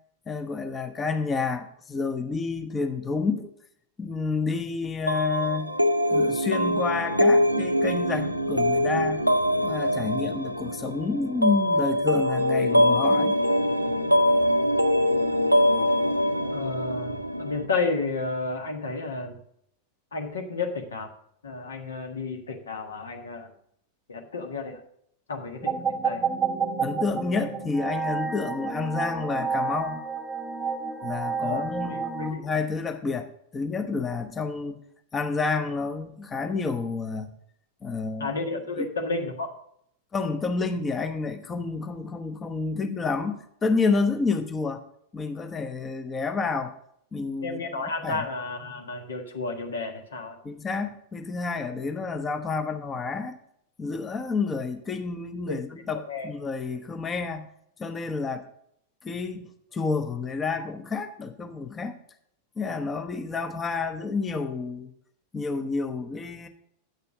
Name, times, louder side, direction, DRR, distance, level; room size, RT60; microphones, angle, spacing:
voice 1, 0.3-3.5 4.0-5.7 6.1-9.2 9.6-13.4 26.8-30.0 31.0-34.8 35.1-37.3 37.8-38.3 38.8-38.9 40.1-44.8 45.1-46.7 47.1-47.6 48.0-48.3 50.4-53.4 53.8-57.5 57.8-58.5 59.0-62.0 62.6-64.9 65.3-66.5, left 4 dB, 20° left, 8 dB, 0.8 m, -29 dB
sound 1, 5.1-17.7, equal, 90° right, 0.6 m, -23 dB
voice 2, 16.5-19.4 20.1-21.1 21.4-23.5 24.1-24.8 25.3-26.2 31.4-31.6 31.9-32.4 38.2-39.5 47.4-50.4 55.5-55.6 55.9-56.3, left 3 dB, 70° left, 4 dB, 1.6 m, -32 dB
sound 2, 25.6-32.3, right 5 dB, 15° right, 1.2 m, -30 dB
9.5 x 6.8 x 5.0 m, 0.70 s
figure-of-eight pair, 90°, 0 cm